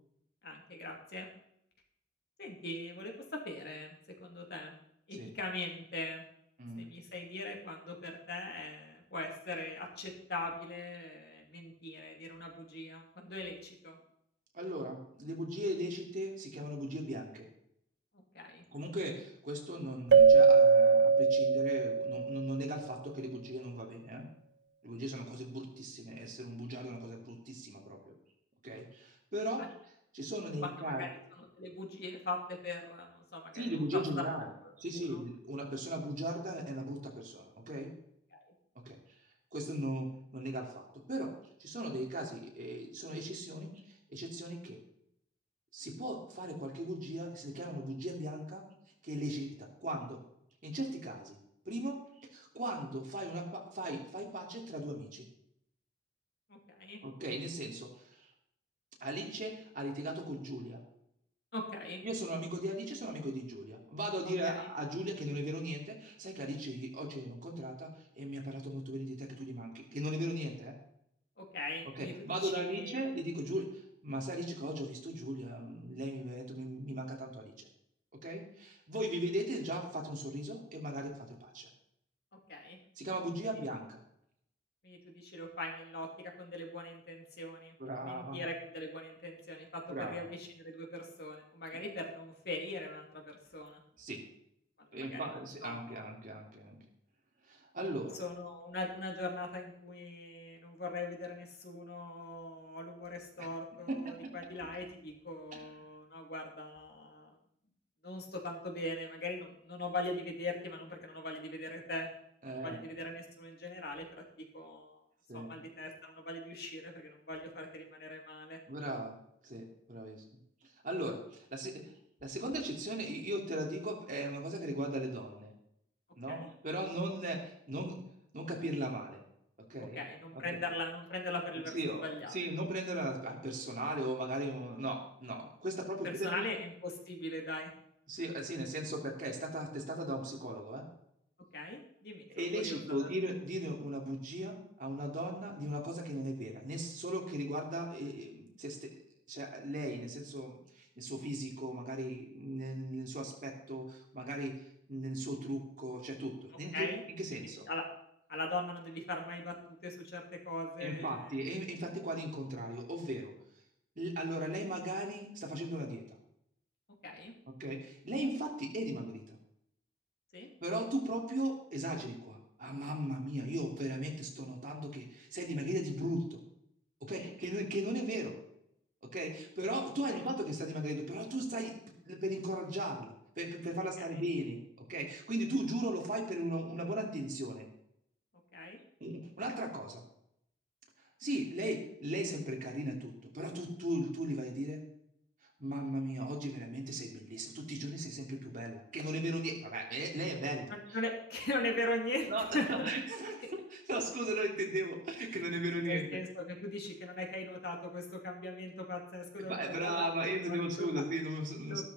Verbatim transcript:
Anche, grazie. Senti, volevo sapere, secondo te, Sì. eticamente, se Mh-mh. mi sai dire quando per te, ehm, può essere accettabile mentire, dire una bugia, quando è lecito? Allora, le bugie lecite si chiamano bugie bianche. Okay. Comunque questo non cioè, a a prescindere non non non nega il fatto che le bugie non va bene, eh. Le bugie sono cose bruttissime, essere un bugiardo è una cosa bruttissima proprio, okay, però Ma ci sono dei quando ca magari sono delle bugie fatte per, non so, magari Sì, le non bugie far in stare male generale. Sì, sì, qualcuno. l una persona bugiarda è una brutta persona, okay? Okay. Okay. Questo no non nega il fatto, però ci sono dei casi, ehm, sono eccezioni eccezioni che si può fare qualche bugia, che si chiamano bugia bianca, che è lecita. Quando? In certi casi. Primo, quando fai una pa fai fai pace tra due amici. Okay. Okay, nel senso, Alice ha litigato con Giulia. Okay. Io sono amico di Alice e sono amico di Giulia. Vado a dire a Okay. a Giulia che non è vero niente: "Sai che Alice i oggi l'ho incontrata e mi ha parlato molto bene di te, che tu gli manchi." Che non è vero niente, eh. Okay, Okay, quindi tu vado da dici Alice, gli dico: "Giul ma sai Alice che oggi ho visto Giulia, mhmm, lei mi aveva detto mi mi manca tanto Alice." Okay? Voi vi vedete, già fate un sorriso e magari fate pace. Okay. Si chiama bugia Quindi bianca. quindi tu dici lo fai nell'ottica con delle buone intenzioni, Brava. mentire con delle buone intenzioni, fatto per Brava. riavvicinare due persone, o magari per non ferire un'altra persona. Sì. Quando E magari, infa non sì, so anche, anche, anche, anche. Allora sono una una giornata in cui non vorrei vedere nessuno, ho l'umore storto di qua e di là e ti dico: "No guarda, non sto tanto bene, magari non non ho voglia di vederti, ma non perché non ho voglia di vedere te, non ho voglia di Eh. vedere nessuno in generale, però ti dico, non so, ho Sì. mal di testa, non ho voglia di uscire perché non voglio farti rimanere male." Brava, sì, bravissima. Allora, la se la seconda eccezione i io te la dico, è una cosa che riguarda le donne, no, Okay. però non non non capirla male, okay? Okay, non Okay. prenderla non prenderla per il Sì, verso o sì, sbagliato. non prenderla a personale o magari un no, no, questa proprio Personale è impossibile dai. Sì, eh sì, nel senso perché è stata attestata da un psicologo, eh. Okay, dimmi, È sono curiosa lecito adesso. dire dire una bugia a una donna di una cosa che non è vera, né solo che riguarda, ehm, se ste cioè lei, nel senso, il suo fisico, magari nel nel suo aspetto, magari nel suo trucco, cioè tutto. In che Okay, in che quindi senso? alla alla donna non devi far mai battute su certe E infatti cose. e e infatti qua l'incontrario, ovvero l allora lei magari sta facendo una dieta, Okay. okay, lei infatti è dimagrita. Sì. Però tu proprio esageri qua: "Ah, mamma mia, io veramente sto notando che sei dimagrita di brutto." Okay, che n che non è vero, okay, però tu hai Okay. notato che sta dimagrendo, però tu stai p per incoraggiarla, per per farla stare Okay. bene, okay, quindi tu giuro lo fai per uno una buona intenzione. Okay. U un'altra cosa. Sì, lei lei è sempre carina e tutto, però tu tu tu gli vai a dire: "Mamma mia, oggi veramente sei bellissi tutti i giorni sei sempre più bella." Che non è vero nie vabbè, e lei è bella. Non non è che non è vero niente. No, no scusa, no intendevo che non è vero Nel niente. senso che tu dici che non è che hai notato questo cambiamento pazzesco da un Ma è giorno brava, io all'altro, intendevo quindi lo scusa, fa sì, non s non lo s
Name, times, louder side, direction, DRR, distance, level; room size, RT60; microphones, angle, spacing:
voice 1, 0.4-1.3 2.4-3.1 3.4-4.8 5.1-6.2 6.8-14.0 18.3-18.6 29.6-29.7 30.6-34.2 34.6-35.2 38.3-38.4 56.5-57.0 61.5-62.0 64.4-64.7 71.4-73.1 82.5-82.8 84.8-87.7 88.0-93.8 94.8-95.3 95.6-96.1 98.1-107.4 108.0-112.1 112.4-114.2 114.5-115.0 115.3-118.6 126.3-126.5 129.9-131.8 132.0-132.4 136.0-137.7 141.5-143.1 156.7-157.0 157.6-157.8 158.3-161.3 167.0-167.3 170.3-170.5 177.2-177.3 180.0-180.2 184.0-184.2 188.5-188.8 200.7-202.9 205.8-210.1 210.4-210.9 211.7-211.8, left 2 dB, 65° left, 1 dB, 3.0 m, -41 dB
voice 2, 14.5-17.5 18.7-24.3 24.8-28.0 28.6-31.0 33.5-34.5 34.8-37.9 38.8-39.0 39.5-40.1 40.3-41.3 41.6-43.7 44.1-44.8 45.7-48.6 49.0-50.2 50.6-51.4 51.6-52.0 52.3-55.3 57.0-57.9 59.0-60.8 62.0-67.9 68.2-70.7 71.9-77.7 78.2-81.7 83.0-84.0 87.8-88.4 89.9-90.2 94.0-94.2 94.9-96.8 97.5-98.2 103.4-103.5 104.0-104.3 105.5-105.7 112.4-112.8 115.3-115.6 118.7-119.2 119.4-120.2 120.8-121.7 122.2-125.5 126.2-128.0 128.3-129.2 129.7-130.0 130.5-130.6 131.7-136.4 138.1-140.8 142.3-148.9 149.3-156.9 157.2-157.6 160.8-163.3 164.0-166.2 167.5-169.4 170.6-176.4 177.0-178.3 179.1-181.7 182.0-184.6 184.9-187.7 189.0-190.0 191.2-194.8 195.6-200.7 202.3-206.1 209.5-211.8, right 1 dB, 50° right, 0 dB, 3.2 m, -38 dB
Keyboard (musical), 20.1-22.6, right 5 dB, 75° right, 0.5 m, -22 dB
13.5 x 12.5 x 4.3 m, 0.71 s
head